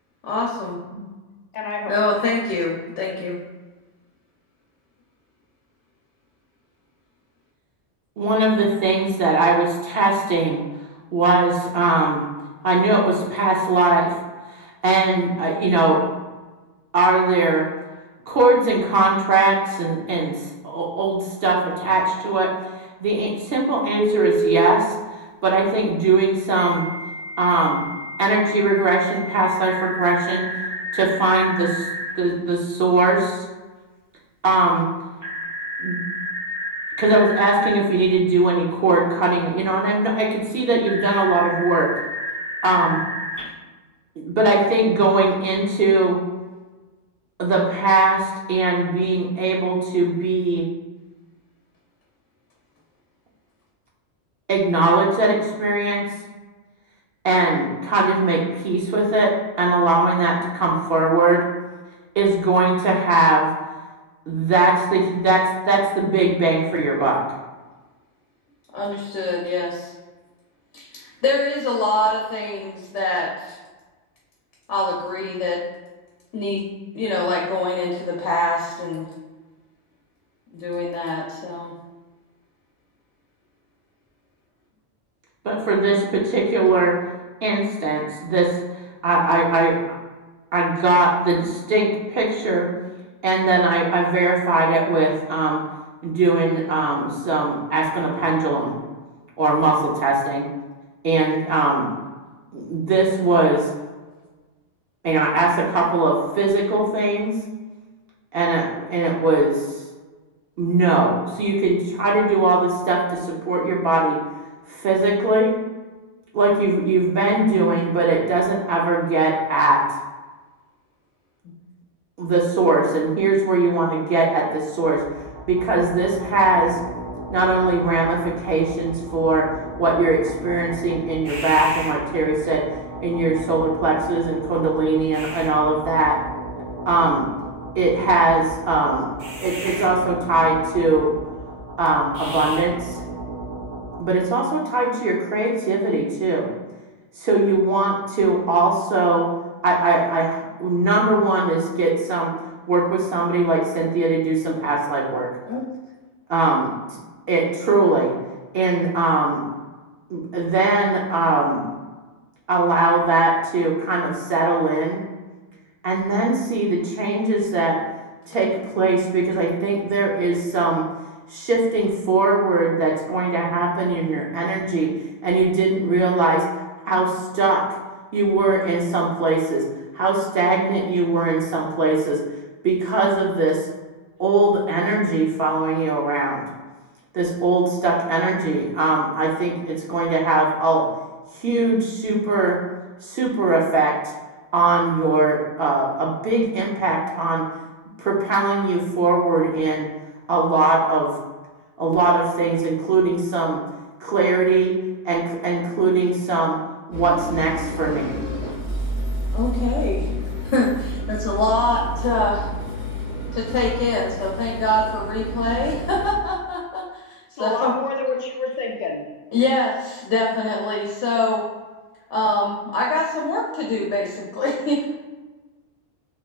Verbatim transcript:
And I hope Oh, thank you. Thank you. One of the things that I was testing was, um, I knew it was past life, and, uh, you know, are there cords and contracts and, and old stuff attached to it? The simple answer is yes, but I think doing some um, energy regression, past life regression, to find the, the, the source, um, because I was asking if you need to do any cord cutting, you know, and I, I can see that you've done a lot of work. Um, but I think going into the past and being able to be, acknowledge that experience and kind of make peace with it and allowing that to come forward is going to have That's the that's that's the big bang for your buck. Understood, yes. There is a lot of things that I'll agree that need, you know, like going into the past and doing that, so. But for this particular instance, this I I I, I got the distinct picture. And then I, I verified it with um, doing um, some asking a pendulum or muscle testing. And um, this was, you know, I asked a couple of physical things, and it, and it was no. So you can try to do all this stuff to support your body physically, like you've, you've been doing, but it doesn't ever get at the source. And here's where you want to get at the source, because this has not only ramifications for what you're experiencing in your back and like Terry said, in your solar plexus and kundalini and, and all of that. Um, it has, um, it, it's also tied to um, abundance, but it's also tied to your creativity too. So you want to also, I, I, I number one is get some work with somebody like Cynthia to do some past life work. Um, it truly, and um, then um, allow that to kind of settle in, and then see the changes that take place, because I think there is some shifting forward that's going to happen in your energy, and you didn't realize how stuck you were in some places, how stagnant you were in some places because of this old energy following you around, this old stuck energy. Um, I think it's going to have a huge super, super effect on your, uh, a big impact on propelling you forward in a lot of, a lot of things, including some clarity and including some what's next for me. Okay, that's a lot uh, to take in, so thank God for replay. So, a lot more than what you were thinking. Yes, definitely. So um, I got some work to do, basically.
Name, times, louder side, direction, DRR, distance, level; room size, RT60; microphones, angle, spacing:
voice 1, 0.3-1.0 1.9-3.4 42.7-42.8 68.7-69.9 70.7-73.6 74.7-75.6 76.3-76.7 76.9-79.0 80.5-81.7 155.5-155.6 209.3-210.1 210.5-212.5 213.3-217.7 219.3-221.4 222.1-224.9, left 2 dB, 80° left, -2 dB, 0.9 m, -24 dB
voice 2, 1.5-2.3 217.4-219.0, left 3 dB, 65° left, 1 dB, 0.4 m, -27 dB
voice 3, 8.2-10.6 11.1-12.3 12.6-14.1 14.8-16.0 16.9-17.7 18.3-20.3 20.6-22.5 23.0-24.8 25.4-26.9 27.4-27.9 28.2-30.5 30.9-31.9 32.2-33.4 34.4-34.9 35.8-36.0 37.0-41.9 42.6-43.0 44.2-46.2 47.4-48.2 48.5-50.7 54.5-56.1 57.2-61.4 62.2-63.5 64.3-67.2 85.4-87.0 87.4-88.5 89.0-89.8 90.5-92.7 93.2-95.6 96.0-98.8 99.4-100.5 101.0-101.9 102.5-103.7 105.0-107.3 108.3-109.6 110.6-113.2 113.5-114.2 114.7-115.5 116.3-119.8 122.2-125.0 125.5-126.7 127.3-129.5 129.8-132.6 133.0-136.2 136.9-137.3 137.8-139.1 139.4-141.1 141.8-143.0 144.0-146.5 147.2-149.3 149.6-152.3 152.7-155.3 156.3-156.7 157.3-158.1 158.5-159.5 160.1-161.6 162.5-165.1 165.8-167.8 168.3-170.8 171.3-174.9 175.2-176.4 176.9-177.6 178.1-179.6 179.9-182.2 182.6-183.6 184.2-186.5 187.1-190.9 191.4-192.6 193.0-194.0 194.5-197.4 198.0-199.9 200.3-201.1 201.8-203.6 204.0-204.8 205.0-206.6 206.9-208.2, right 3 dB, 60° right, -2 dB, 0.7 m, -20 dB
Telephone, 24.0-24.7 26.6-32.1 35.2-37.7 40.9-43.4, right 1 dB, 15° right, 1.1 m, -28 dB
sound 1, 124.8-144.0, right 2 dB, 85° right, 1.2 m, -34 dB
sound 2, 206.9-216.1, equal, 45° left, 1.0 m, -29 dB
3.1 x 2.8 x 2.2 m, 1.2 s
omnidirectional pair, 1.2 m